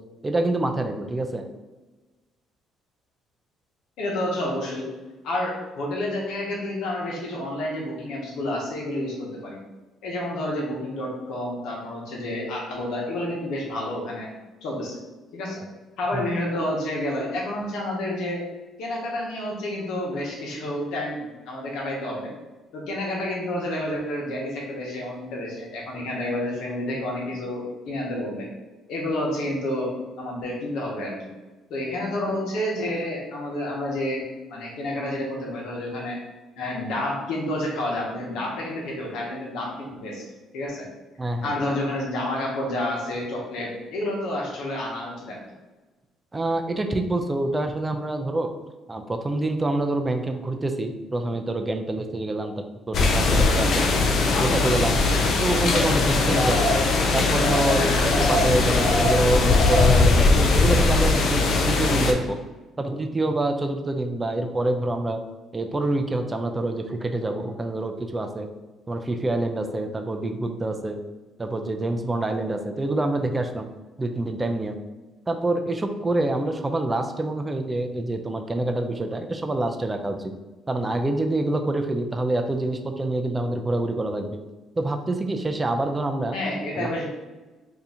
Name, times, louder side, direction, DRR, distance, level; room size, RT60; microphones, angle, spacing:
voice 1, 0.2-1.4 16.1-16.2 41.2-41.5 46.3-48.5 48.9-54.1 54.4-55.0 55.4-56.7 57.1-62.4 62.8-65.2 65.5-68.5 68.9-71.0 71.4-73.7 74.0-74.8 75.3-80.3 80.7-84.4 84.8-86.4 86.7-86.9, right 2 dB, 20° right, 5 dB, 0.4 m, -26 dB
voice 2, 4.0-4.9 5.2-9.6 10.0-14.3 14.6-15.0 15.3-15.6 16.0-18.4 18.8-22.3 22.7-28.5 28.9-31.3 31.7-34.2 34.5-36.2 36.5-40.2 40.5-40.9 41.4-45.4 86.3-87.1, left 1 dB, 80° left, -2 dB, 1.0 m, -29 dB
sound 1, 52.9-62.1, left 3 dB, 60° left, 0.4 m, -20 dB
2.7 x 2.4 x 4.1 m, 1.2 s
cardioid pair, 105°, 0 cm